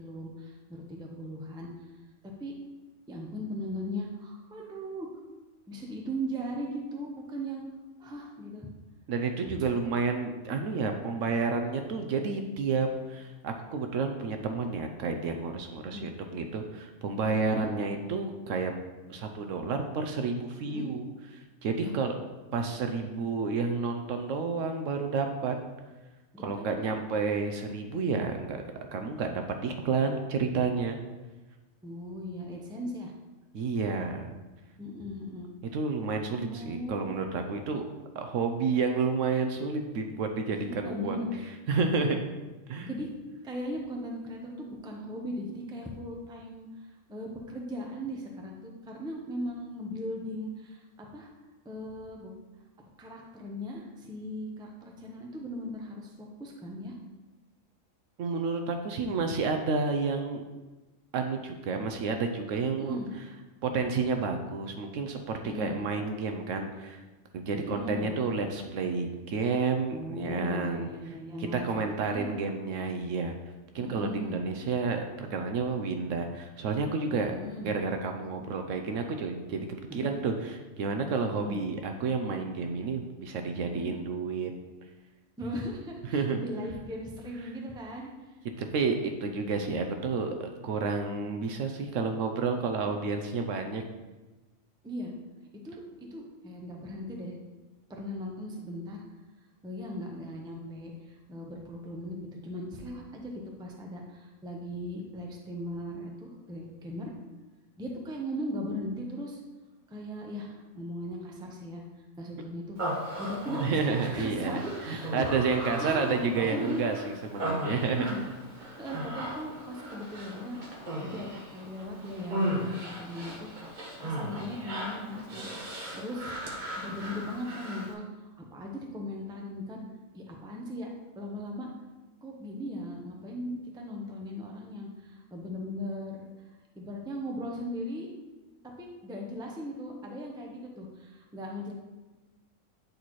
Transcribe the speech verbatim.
belum baru tiga puluhan, tapi ya ampun penontonnya, aduh bisa dihitung jari gitu, bukan yang hah gitu. Dan itu juga lumayan anu ya, pembayarannya tuh jadi tiap aku kebetulan punya teman ya kayak dia ngurus-ngurus hmm. YouTube gitu, pembayarannya itu kayak satu dolar per seribu view. Jadi kalau pas seribu yang nonton doang baru dapat. Kalau nggak nyampe seribu ya nggak, kamu nggak dapat iklan ceritanya. Oh ya, AdSense ya? Iya. Mm-mm. Itu lumayan sulit sih. Kalau menurut aku itu hobi yang lumayan sulit dibuat dijadikan uang. Jadi kayaknya content creator tuh bukan hobi deh, jadi kayak full time uh, pekerjaan nih sekarang tuh, karena memang nge-building apa uh, karakternya, si karakter channel itu benar-benar harus fokus kan ya. Menurut aku sih masih ada yang anu juga, masih ada juga yang hmm. potensinya bagus, mungkin seperti kayak main game kan. Jadi kontennya tuh let's play game yang kita komentarin gamenya, iya. Mungkin kalau di Indonesia terkenalnya mah Winda. Soalnya aku juga gara-gara kamu ngobrol kayak gini, aku juga jadi kepikiran tuh, gimana kalau hobi aku yang main game ini bisa dijadiin duit. Di live game stream gitu kan? Ya, tapi itu juga sih aku tuh kurang bisa sih kalau ngobrol kalau audiensnya banyak. Iya, itu itu eh nggak berhenti deh. Pernah nonton sebentar, oh ya nggak nggak nyampe uh, berpuluh-puluh menit gitu, cuman selewat aja gitu pas ada lagi live streamer itu gamer, dia tuh kayak ngomong nggak berhenti terus, kayak ya ngomongannya kasar sih ya, nggak sebelum itu. Iya, ada yang kasar, ada juga yang enggak sih sebenarnya. Komentarin kan, ya apaan sih ya, lama-lama kok gini ya, ngapain kita nontonin orang yang bener-bener ibaratnya ngobrol sendiri tapi gak jelasin gitu. Ada yang kayak gitu tuh, gak ngejelasin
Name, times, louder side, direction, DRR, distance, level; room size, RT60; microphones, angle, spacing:
voice 1, 0.0-1.7 2.2-2.5 3.1-5.1 5.7-7.6 8.0-8.7 15.9-16.1 17.5-17.7 20.7-20.9 21.8-21.9 26.3-26.8 31.8-33.1 34.8-35.5 36.2-37.0 40.5-41.4 42.8-43.1 43.4-51.3 51.6-52.3 53.0-56.9 62.8-63.1 65.4-65.8 67.6-68.1 69.9-72.3 73.8-74.4 77.3-77.8 79.9-80.2 81.2-81.6 83.6-84.0 85.4-88.1 94.8-95.1 95.6-95.8 96.1-97.4 97.9-99.0 99.6-102.2 102.4-107.1 107.8-109.4 109.9-111.8 112.2-112.8 113.2-115.3 115.8-116.1 116.5-116.8 118.0-118.3 118.8-120.6 121.0-123.5 124.0-126.3 126.8-129.8 130.1-130.9 131.2-131.7 132.2-136.3 136.7-138.1 138.8-141.7, equal, 5° right, 0 dB, 0.5 m, -38 dB
voice 2, 9.1-18.7 19.1-21.1 21.4-22.1 22.5-25.6 26.4-28.6 28.9-31.0 33.5-34.3 35.7-37.8 38.1-41.2 41.7-42.2 42.7-42.9 58.2-60.4 61.1-63.0 63.6-67.0 67.3-71.1 71.5-73.3 73.7-77.4 77.6-79.7 79.9-84.5 86.0-86.4 88.6-93.8 113.6-118.1, right 4 dB, 75° right, 5 dB, 0.9 m, -30 dB
Human voice, 112.8-127.9, equal, 40° right, 1.1 m, -37 dB
9.1 x 4.2 x 3.1 m, 1.2 s
omnidirectional pair, 1.4 m